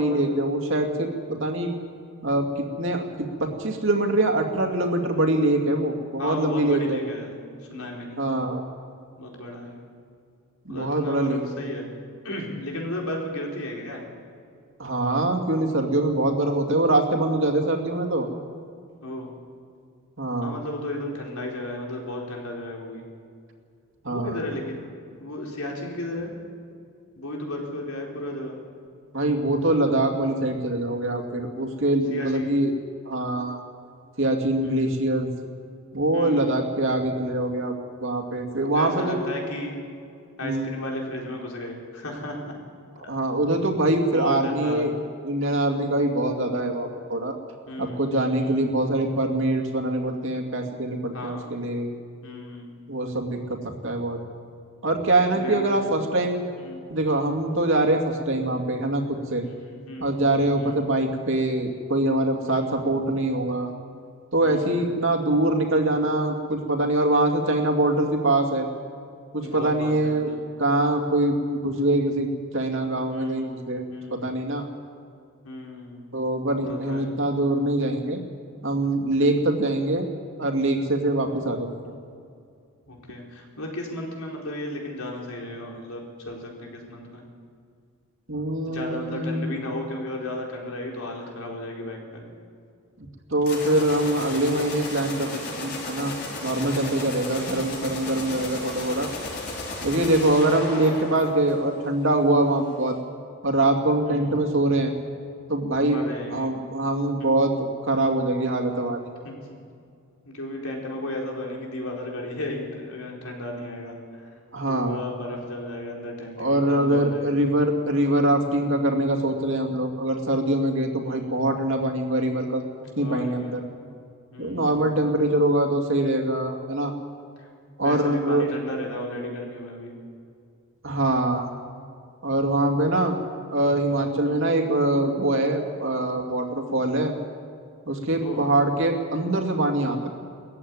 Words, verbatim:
नहीं देख लिया, वो शायद से पता नहीं अ, कितने पच्चीस किलोमीटर या अठारह किलोमीटर बड़ी लेक है, वो हाँ बहुत वो लंबी बहुत बड़ी लेक है। लेक है, सुना है मैंने। हाँ, बहुत बड़ा है। उधर बहुत बड़ा थोड़ा लेक है। सही है। लेकिन उधर बर्फ गिरती है क्या? हाँ, क्यों नहीं, सर्दियों में बहुत बर्फ होता है, वो रास्ते बंद हो जाते हैं सर्दियों में तो। ओ। हाँ हाँ। मतलब वो तो एकदम ठंडा ही जगह है, मतलब बहुत ठंडा जगह है वो भी। वो किधर है हाँ लेकिन? वो सियाचिन किधर है? वो भी तो बर्फ का क्या है पूरा जगह। भाई, वो तो लद्दाख वाली साइड चले जाओगे आप फिर उसके मतलब सियाचिन। कि, हाँ, सियाचिन हम्म। ग्लेशियर्स, वो हम्म। लद्दाख के आगे चले जाओगे आप, वहाँ पे फिर तो वहाँ पे ऐसा तो। लगता है कि हम्म, आइसक्रीम वाले फ्रिज में घुस गए। हाँ, उधर तो भाई फिर बहुत आर्मी, ठंडा। इंडियन आर्मी का भी बहुत ज्यादा है वहाँ पर थोड़ा। हम्म। आपको जाने के लिए बहुत सारे परमिट्स बनाने पड़ते हैं, पैसे देने पड़ते हैं हाँ। उसके लिए। हम्म। वो सब दिक्कत लगता है बहुत। और क्या है ना कि यार। अगर आप फर्स्ट टाइम, हम्म। देखो हम तो जा रहे हैं फर्स्ट टाइम वहाँ पे, है ना, खुद से, हम्म। और हम्म। जा रहे हैं ऊपर से हम्म। बाइक पे, कोई हमारे साथ हम्म। सपोर्ट नहीं होगा, तो ऐसे ही हम्म। इतना दूर निकल जाना, कुछ पता नहीं, और वहां से चाइना बॉर्डर भी पास है, कुछ पता बहुत नहीं पास है है उधर। कहाँ कोई घुस गए किसी चाइना गांव में, कहीं हम्म। घुस गए, कुछ पता हम्म। नहीं ना। हम्म। तो पर वो तो हम है। इतना दूर नहीं जाएंगे, हम लेक तक जाएंगे और लेक से फिर वापस आ जाएंगे। ओके, मतलब किस मंथ में मतलब ये लेकिन जाना सही रहेगा, मतलब चल सकते हैं किस मंथ में? ज़्यादा मतलब ठंड भी हम्म, ना हो, क्योंकि अगर ज़्यादा ठंड रहेगी तो हालत ख़राब हो जाएगी बाइक पे। तो फिर हम अगले महीने प्लान कर सकते हैं, है ना, नॉर्मल टेम्परेचर रहेगा, गर्म गर्म गर्म रहेगा थोड़ा थोड़ा। क्योंकि देखो अगर हम लेक के पास गए और ठंडा हुआ वहाँ पे बहुत, और रात को हम टेंट में हम्म। सो रहे हैं, तो भाई अरे। हम हम बहुत खराब हो जाएगी हालत हमारी। क्योंकि टेंट में कोई ऐसा तो है नहीं कि दीवार खड़ी है हीट, ठंडा नहीं आएगा। हाँ, पूरा बर्फ जम जाएगा अंदर टेंट के, और बंद हो अगर जाएगी। रिवर रिवर राफ्टिंग का करने का सोच रहे हैं हम लोग, अगर सर्दियों में गए तो भाई हम्म। बहुत ठंडा पानी होगा रिवर का, घुस नहीं और पाएंगे क्या। अंदर। तो हम्म। नॉर्मल टेम्परेचर होगा तो सही रहेगा, है ना। और वैसे भी पानी ठंडा रहता है ऑलरेडी गर्मियों में भी। हाँ, और वहाँ पे ना अ, हिमाचल में ना हम्म। एक अ, वो है, वाटरफॉल है, उसके ओह। पहाड़ के अंदर से पानी आता है।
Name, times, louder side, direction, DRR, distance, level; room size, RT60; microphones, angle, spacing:
voice 1, 0.0-1.7 2.2-7.0 8.2-8.6 10.7-11.4 14.8-18.3 20.2-20.5 24.0-24.4 29.1-32.7 33.1-33.6 34.2-35.3 35.9-37.7 38.0-39.2 40.4-40.7 43.1-44.9 45.2-47.3 47.8-51.9 52.9-54.2 54.8-56.5 56.9-59.4 60.0-63.7 64.3-68.7 69.3-70.3 70.6-72.3 72.5-73.9 74.1-74.7 76.1-78.2 78.6-80.1 80.4-81.9 88.3-89.5 93.3-96.1 96.4-99.1 99.8-103.0 103.4-104.9 105.5-106.0 106.3-107.5 107.8-109.1 114.5-115.0 116.4-122.6 123.0-123.6 124.4-126.9 127.8-128.5 130.8-131.5 132.2-133.2 133.5-137.1 137.9-140.1, right 1 dB, 60° right, 3 dB, 2.4 m, -23 dB
voice 2, 6.2-7.4 7.7-8.2 9.2-9.8 10.7-11.9 12.2-14.0 19.0-19.3 20.4-23.1 24.1-24.9 25.2-26.3 27.1-28.6 32.1-32.5 34.6-35.0 36.1-36.5 38.7-39.7 40.4-42.5 43.6-43.7 44.0-44.8 47.7-48.7 51.1-51.5 52.2-52.7 55.3-55.9 56.6-56.8 59.4-60.1 60.6-60.9 62.5-62.8 64.4-64.8 69.4-70.4 73.1-74.2 75.4-76.1 76.6-77.1 82.9-87.2 88.7-92.2 99.9-100.2 104.0-104.4 105.8-106.5 107.2-107.3 109.2-109.3 110.2-114.3 114.7-117.3 121.1-121.3 123.0-123.6 124.3-124.9 127.4-127.5 127.8-129.9 134.2-134.5 138.2-138.4, left 1 dB, 90° left, 0 dB, 4.1 m, -34 dB
sound 1, 93.4-102.1, left 2 dB, 50° left, 4.8 m, -34 dB
18.5 x 14.5 x 9.6 m, 2.3 s
head